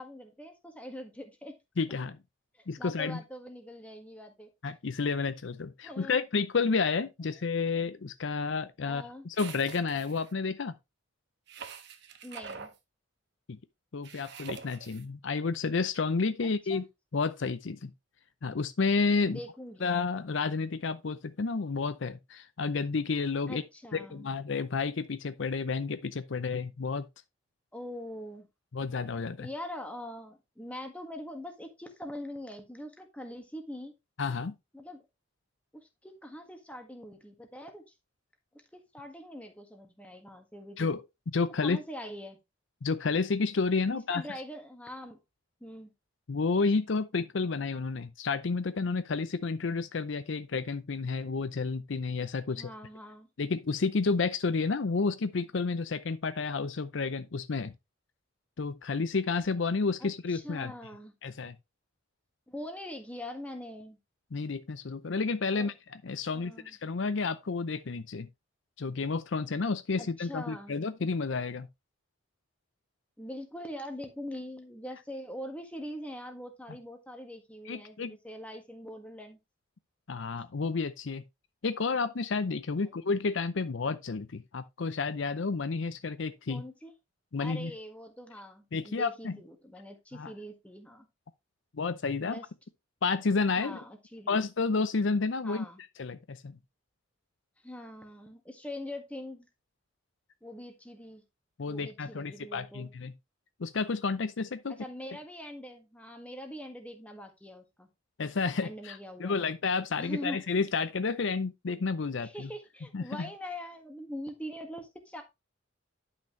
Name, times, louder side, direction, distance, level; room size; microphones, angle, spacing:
voice 1, 0.0-1.5 2.5-4.5 5.8-6.2 8.9-9.3 12.2-12.7 16.4-16.8 19.2-19.9 23.5-24.3 27.7-28.5 29.4-33.9 34.7-35.0 36.0-37.8 38.7-40.9 41.6-42.4 43.9-45.2 45.6-45.9 52.5-53.3 60.0-61.1 62.5-64.0 65.5-65.7 66.3-66.8 70.0-70.8 73.2-79.4 82.8-82.9 86.5-86.9 87.4-91.1 92.2-92.4 93.6-94.4 95.4-95.8 97.6-99.5 100.4-101.2 101.7-102.9 104.7-107.9 108.6-109.5 110.0-110.7 112.2-115.2, left 1 dB, 5° left, 1.6 m, -43 dB
voice 2, 1.8-2.2 2.7-3.2 4.6-10.7 13.5-13.6 13.9-16.9 17.1-17.9 18.4-19.4 19.8-23.6 23.9-27.1 28.7-29.5 34.2-34.5 40.8-41.0 41.3-41.8 42.8-44.2 46.3-52.7 53.4-57.7 58.6-60.7 61.2-61.5 64.3-65.7 66.0-68.3 68.8-71.7 77.7-78.2 80.1-81.2 81.6-86.6 87.3-87.7 88.7-89.3 90.1-90.3 91.7-92.4 93.0-93.8 94.3-95.7 96.0-96.6 101.6-103.1 103.6-104.7 108.2-112.5 112.9-113.3, left 4 dB, 65° left, 0.6 m, -31 dB
Turning pages in a book, 9.3-10.3 11.5-12.8 14.0-15.0, right 5 dB, 60° right, 1.2 m, -45 dB
10.5 x 5.9 x 3.2 m
head